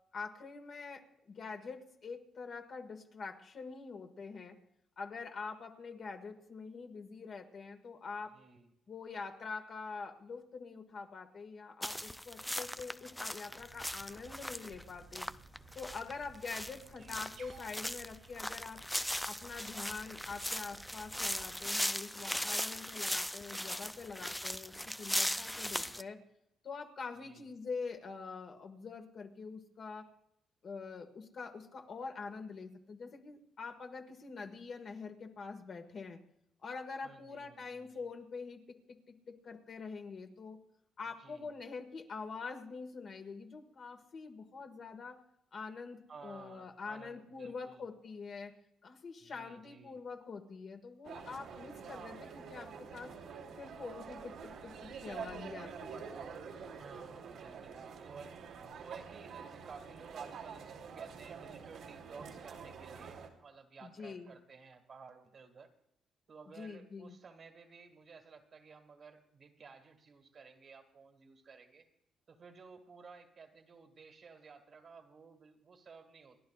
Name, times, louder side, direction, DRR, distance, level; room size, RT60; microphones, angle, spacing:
voice 1, 0.1-4.6 5.0-8.3 8.9-15.3 15.7-18.8 19.2-26.2 26.6-30.1 30.6-36.2 36.6-40.6 41.0-45.2 45.5-48.6 48.8-53.1 53.6-56.1 63.8-64.3 66.5-67.1, left 4 dB, 55° left, 3 dB, 1.6 m, -45 dB
voice 2, 8.3-8.7 12.4-13.5 17.0-17.4 25.7-26.1 27.2-27.5 37.0-38.1 41.2-41.5 46.1-47.9 49.2-50.0 56.7-58.4 58.8-65.8 66.3-71.9 72.3-76.4, right 5 dB, 50° right, 5 dB, 1.8 m, -55 dB
sound 1, 11.8-26.0, left 1 dB, 5° left, 0.4 m, -38 dB
sound 2, 13.5-21.7, right 5 dB, 70° right, 2.5 m, -58 dB
sound 3, 51.0-63.3, right 6 dB, 85° right, 2.7 m, -47 dB
29.5 x 11.5 x 2.4 m, 0.80 s
cardioid pair, 90°, 0 cm